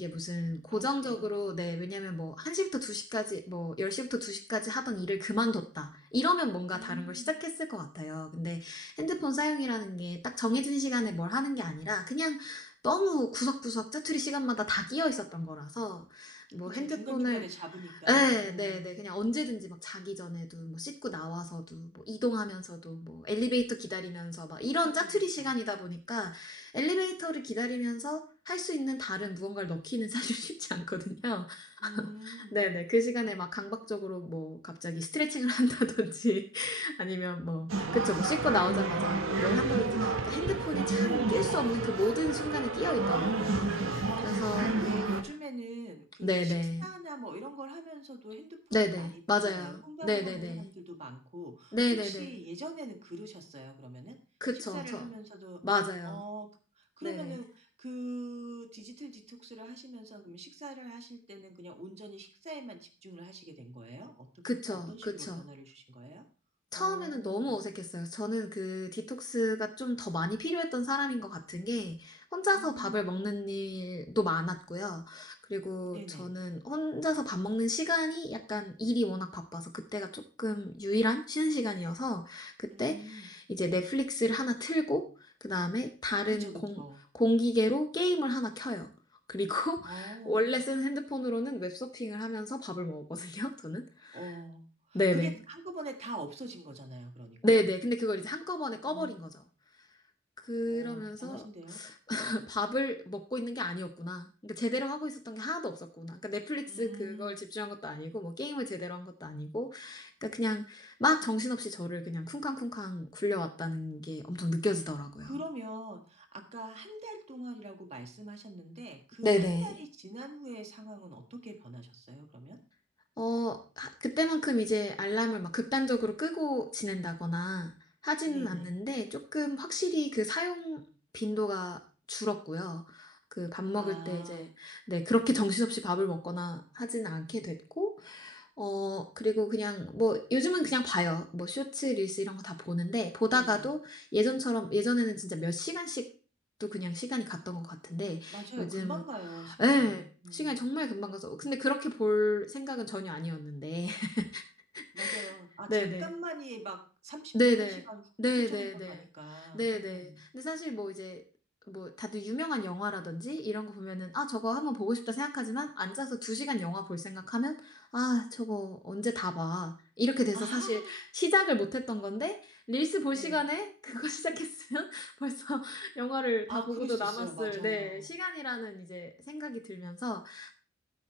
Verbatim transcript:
이게 무슨 아 그래요? 고정적으로 네 왜냐면 뭐 한 시부터 두 시까지 뭐 열 시부터 두 시까지 하던 일을 그만뒀다. 이러면 뭔가 다른 걸 음. 시작했을 것 같아요. 근데 핸드폰 사용이라는 게 딱 정해진 시간에 뭘 하는 게 아니라 그냥 너무 구석구석 짜투리 시간마다 다 끼어 있었던 거라서 뭐 그쵸. 핸드폰을 중간중간에 잡으니까. 예 음. 네네 그냥 언제든지 막 자기 전에도 뭐 씻고 나와서도 뭐 이동하면서도 뭐 엘리베이터 기다리면서 막 이런 짜투리 음. 시간이다 보니까 엘리베이터를 기다리면서 할 수 있는 다른 무언가를 넣기는 사실 쉽지 않거든요. 음. 네네 그 시간에 막 강박적으로 뭐 갑자기 스트레칭을 한다든지 아니면 뭐 그쵸 뭐 씻고 나오자마자 뭘 한다든지 막 핸드폰이 참 낄 수 없는 그 모든 순간에 끼어 있더라고요. 그래서 근데 요즘에는 그 네네. 식사나 뭐 이런 걸 하면서도 핸드폰을 네네. 많이 보잖아요. 맞아요. 혼밥을 하는 네네네. 사람들도 많고 네네네. 혹시 예전에는 그러셨어요 그러면은? 그쵸. 식사를 저 하면서도 맞아요. 어 네. 그러면은 그 디지털 디톡스를 하시면서 그러면 식사를 하실 때는 그냥 온전히 식사에만 집중을 하시게 된 거예요? 어떻게 어떤 그쵸, 식으로 그쵸. 변화를 주신 거예요? 처음에는 너무 어. 어색했어요. 저는 그 디톡스가 좀 더 많이 필요했던 사람인 것 같은 게 혼자서 밥을 음. 먹는 일도 많았고요. 그리고 네네. 저는 혼자서 밥 먹는 시간이 약간 일이 워낙 바빠서 그때가 쪼끔 유일한 쉬는 시간이어서 그때 음. 이제 넷플릭스를 하나 틀고 그다음에 다른 그쵸, 공 그쵸. 공기계로 게임을 하나 켜요. 그리고 원래 어. 쓰는 핸드폰으로는 웹서핑을 하면서 밥을 먹었거든요 저는. 어. 그게 네네. 한꺼번에 다 없어진 거잖아요 그러니까. 네네. 근데 그걸 이제 한꺼번에 꺼 버린 음. 거죠. 어 그러면서 대단하신데요. '밥을 먹고 있는 게 아니었구나. 그러니까 제대로 하고 있었던 게 하나도 없었구나.' 그러니까 넷플릭스 그걸 음. 집중한 것도 아니고 뭐 게임을 제대로 한 것도 아니고 그러니까 그냥 막 정신없이 저를 그냥 쿵쾅쿵쾅 굴려왔다는 게 엄청 느껴지더라고요. 그러면 아까 한 달 동안이라고 말씀하셨는데 그 한 네네. 달이 지난 후의 상황은 어떻게 변하셨어요 그러면? 어 하 그때만큼 이제 알람을 막 극단적으로 끄고 지낸다거나 하지는 네네. 않는데 쪼끔 확실히 그 사용 빈도가 줄었고요. 그 밥 먹을 때 아. 이제 네 그렇게 정신없이 밥을 먹거나 하지는 않게 됐고 어 그리고 그냥 뭐 요즘은 그냥 봐요. 뭐 쇼츠, 릴스 이런 거 다 보는데 네네. 보다가도 예전처럼 예전에는 진짜 몇 시간씩도 그냥 시간이 갔던 것 같은데 맞아요. 금방 요즘 가요 시간이. 예 시간이 음. 정말 금방 가서 근데 그렇게 볼 생각은 전혀 아니었는데. 맞아요. 아 네네. 잠깐만이 막 삼십 분, 한 네네. 시간 훌쩍 금방 네네네. 가니까. 네네. 음. 근데 사실 뭐 이제 뭐 다들 유명한 영화라든지 이런 거 보면은 '아 저거 한번 보고 싶다.' 생각하지만 앉아서 두 시간 영화 볼 생각하면 '아 저거 언제 다 봐.' 이렇게 돼서 사실 시작을 못 했던 건데 릴스 볼 네. 시간에 그거 시작했으면 벌써 영화를 다 아 그럴 보고도 수 있어요. 남았을 네 맞아요. 시간이라는 이제 생각이 들면서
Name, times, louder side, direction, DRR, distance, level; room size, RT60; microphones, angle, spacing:
voice 1, 0.0-17.4 18.1-44.7 46.2-46.8 48.7-50.7 51.7-52.3 54.4-55.0 55.6-56.2 57.0-57.3 64.4-65.4 66.7-86.8 87.1-88.9 89.3-94.3 94.9-95.3 97.4-99.3 100.4-101.4 101.7-115.3 119.2-119.7 123.2-127.7 128.0-130.8 131.1-131.8 132.1-146.1 146.6-149.0 149.6-150.0 150.3-154.4 154.7-155.3 155.7-156.0 157.3-157.8 158.2-159.0 159.3-161.2 161.7-180.5, left 1 dB, 20° left, 6 dB, 0.8 m, -32 dB
voice 2, 0.7-1.3 6.7-7.3 16.6-18.9 24.8-25.5 31.8-32.7 44.3-54.2 54.5-55.6 56.0-56.5 56.8-64.4 64.9-66.2 66.7-67.6 72.5-73.0 75.8-76.3 82.7-83.3 86.3-87.0 89.8-90.4 94.1-97.4 98.8-99.2 100.6-101.8 106.7-107.4 115.2-122.6 128.3-128.7 133.7-134.5 143.3-143.7 148.3-150.6 154.9-158.0 158.3-160.2 170.3-170.9 173.1-173.4 176.5-178.1, right 1 dB, 35° right, 5 dB, 1.5 m, -44 dB
sound 1, 37.7-45.2, right 3 dB, 90° right, 1.3 m, -30 dB
14.5 x 8.4 x 3.1 m, 0.36 s
head